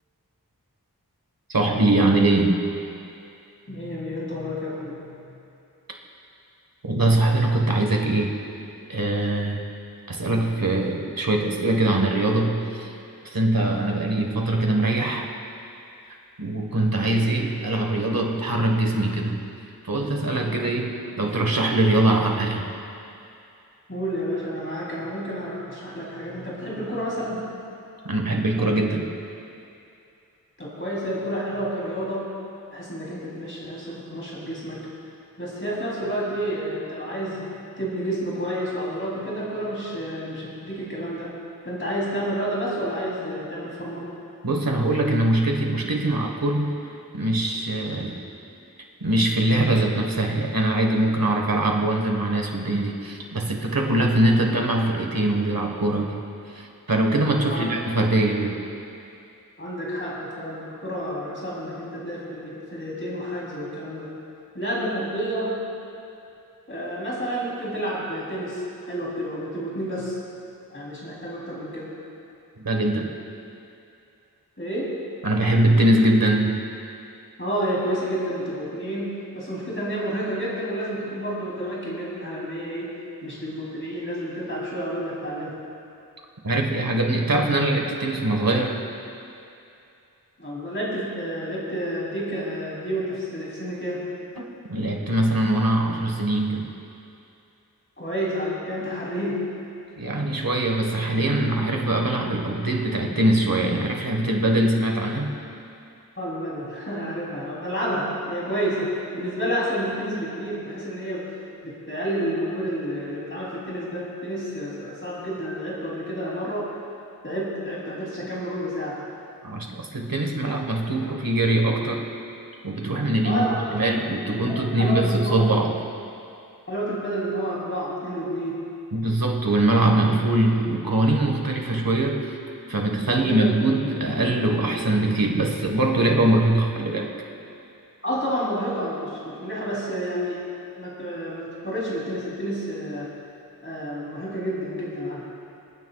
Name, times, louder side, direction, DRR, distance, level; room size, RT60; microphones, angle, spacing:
voice 1, 1.5-2.6 6.8-8.3 8.9-9.6 10.1-12.9 13.2-15.3 16.1-19.4 19.8-22.6 28.0-29.1 44.4-46.7 47.1-48.2 49.0-56.2 56.5-58.5 72.6-73.1 75.2-76.6 86.4-88.8 94.4-96.7 99.9-105.3 119.4-122.0 122.6-123.4 123.7-125.7 128.9-132.3 132.7-137.1, right 1 dB, 70° right, 1 dB, 1.5 m, -22 dB
voice 2, 3.7-5.3 20.5-20.7 23.9-27.4 30.6-32.2 32.7-34.8 35.4-37.5 37.8-41.3 41.6-44.0 57.4-57.7 59.6-64.1 64.5-65.5 66.7-70.2 70.7-71.9 74.6-74.9 77.4-79.1 79.3-82.9 83.2-85.5 90.4-94.0 98.0-99.4 106.2-108.9 109.1-111.2 111.6-116.7 117.2-119.0 123.2-123.6 124.3-124.4 124.8-125.5 126.7-128.6 133.1-133.5 138.0-140.4 140.7-143.1 143.6-145.3, equal, 35° left, -7 dB, 3.4 m, -30 dB
26.5 x 9.5 x 2.4 m, 2.7 s
wide cardioid pair, 40°, 37 cm